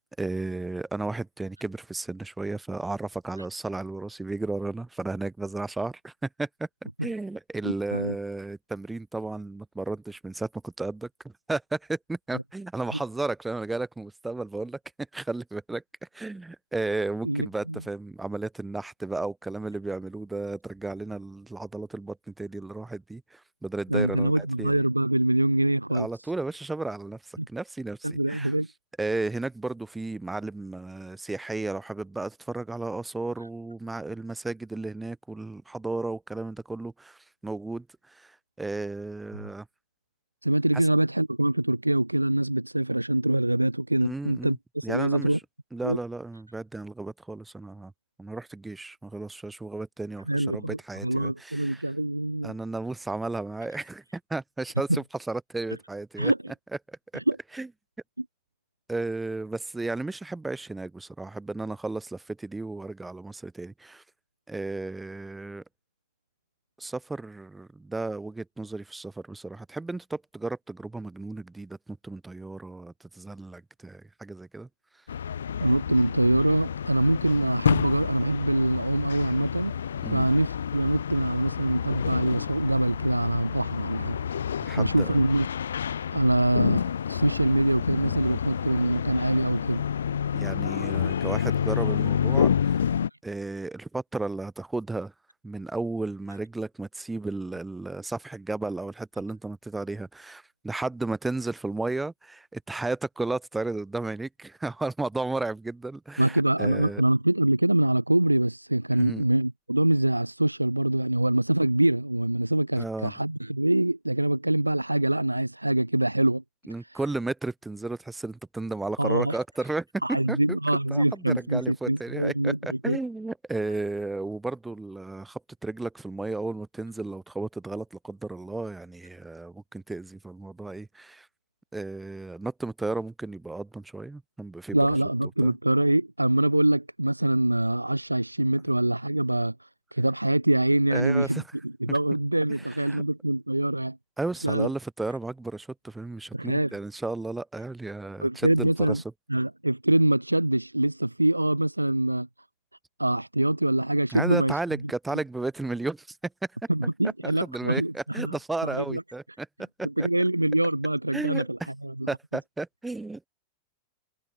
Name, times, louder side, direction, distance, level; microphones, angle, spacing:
voice 1, 0.2-6.1 6.4-6.5 7.0-11.1 11.5-14.8 15.1-15.8 16.1-24.9 25.9-28.5 29.0-37.8 38.1-39.6 40.7-40.8 44.0-44.6 44.8-45.3 45.7-47.9 48.2-51.9 52.4-56.3 56.9-57.0 57.5-57.7 58.9-64.0 64.5-65.6 66.8-74.7 80.0-80.3 84.6-85.2 90.3-92.7 93.2-95.1 95.4-107.0 109.0-109.2 112.8-113.1 116.7-119.9 120.3-120.6 120.9-131.3 131.7-134.8 135.4-135.5 140.9-141.4 141.9-142.0 142.7-143.0 144.2-149.0 154.1-156.2 157.2-159.5 159.8-160.1 161.1-161.5 162.1-163.3, right 2 dB, 10° right, 4.9 m, -34 dB
voice 2, 7.6-8.1 12.9-13.0 17.2-17.8 23.9-26.1 27.4-27.5 28.0-28.7 39.3-39.5 40.4-45.4 45.8-46.0 50.3-52.5 54.9-55.0 56.2-56.4 57.1-57.4 58.2-58.3 75.6-79.7 80.1-84.2 84.8-85.5 86.1-89.8 106.2-116.4 116.8-117.0 119.0-119.4 120.0-123.0 134.7-144.0 144.4-144.7 146.3-146.7 148.2-149.0 149.3-152.3 153.0-154.6 156.7-158.3 158.6-159.0 159.8-162.1, right 1 dB, 85° right, 0.6 m, -24 dB
sound 1, 75.1-93.1, left 8 dB, 65° left, 0.5 m, -29 dB
figure-of-eight pair, 90°, 0 cm